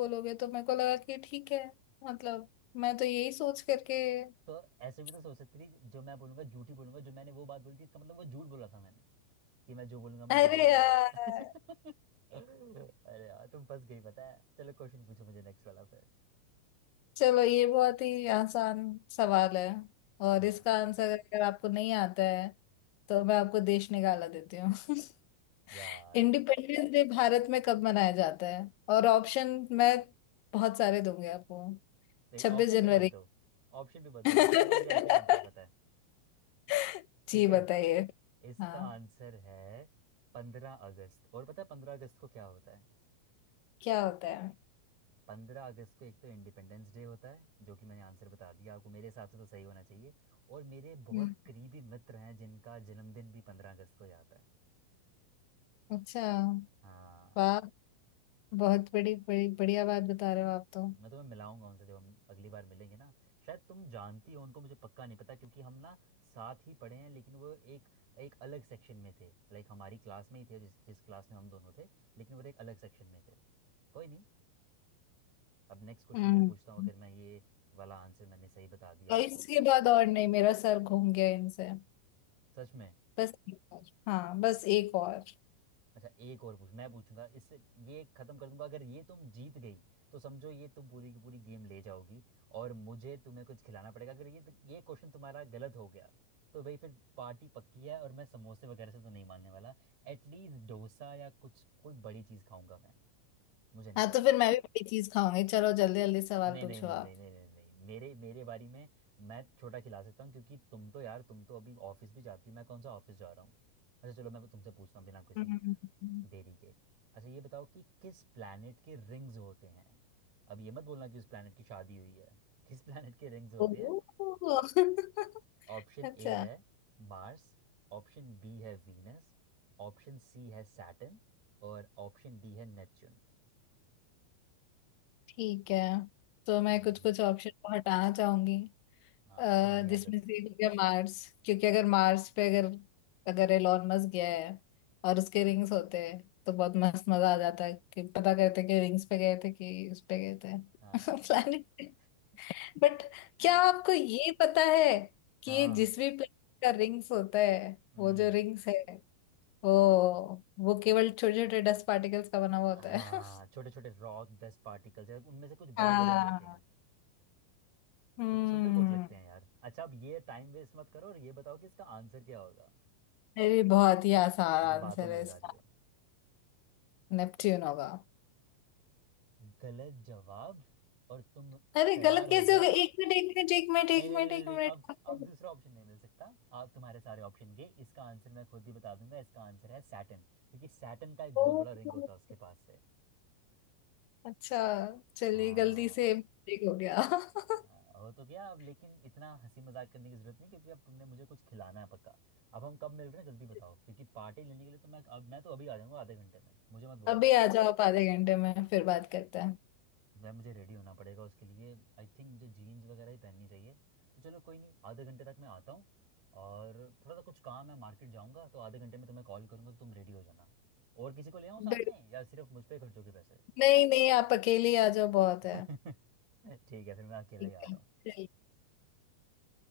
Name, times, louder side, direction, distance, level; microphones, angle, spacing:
voice 1, 0.0-1.7 2.0-2.5 2.8-4.3 10.3-11.4 17.2-19.9 20.2-22.5 23.1-25.1 25.7-30.1 30.5-31.8 32.4-33.1 34.3-35.5 36.7-38.1 38.6-38.9 43.8-44.5 51.1-51.3 55.9-56.7 57.4-57.7 58.5-61.0 76.1-76.9 79.1-81.8 83.2-83.8 84.1-85.2 104.0-107.1 115.4-115.8 116.0-116.3 123.6-125.3 126.3-126.5 135.4-136.1 136.5-138.7 139.4-142.8 143.3-144.6 145.0-150.7 150.9-151.9 152.4-155.1 155.4-156.3 156.6-159.0 159.6-163.2 165.8-166.4 168.2-169.1 173.4-175.3 177.1-178.0 181.8-184.7 185.1-185.2 191.4-192.1 194.3-197.6 207.1-209.6 221.6-221.8 223.6-225.7 227.4-227.8 228.1-228.3, left 17 dB, 75° left, 2.3 m, -29 dB
voice 2, 4.5-9.0 9.7-10.9 11.3-12.0 12.3-16.0 20.4-20.6 25.7-26.3 32.3-33.3 33.7-35.3 35.6-35.7 37.3-37.6 38.4-39.9 40.3-42.8 45.3-54.4 56.8-57.4 60.9-63.1 63.4-66.0 66.3-67.8 68.2-71.9 72.2-73.2 73.9-74.2 75.7-77.4 77.7-79.4 82.5-83.0 85.9-89.8 90.1-92.2 92.5-96.1 96.5-102.9 103.7-104.0 106.5-108.9 109.2-113.5 114.0-115.5 116.2-116.7 117.1-120.0 120.5-122.4 122.7-123.9 125.7-126.6 127.0-127.5 127.9-129.3 129.8-131.2 131.6-133.2 136.7-137.1 139.3-140.1 150.8-151.2 153.4-153.6 155.5-155.9 157.9-158.4 162.6-166.6 168.3-172.7 174.6-175.6 179.4-180.7 181.1-181.6 182.0-182.7 183.9-190.3 190.5-192.8 195.3-196.0 197.7-202.2 202.5-207.3 210.2-213.8 214.2-215.9 216.3-220.5 221.0-223.4 225.5-226.0 226.4-227.8, right 6 dB, 50° right, 5.6 m, -49 dB
omnidirectional pair, 4.2 m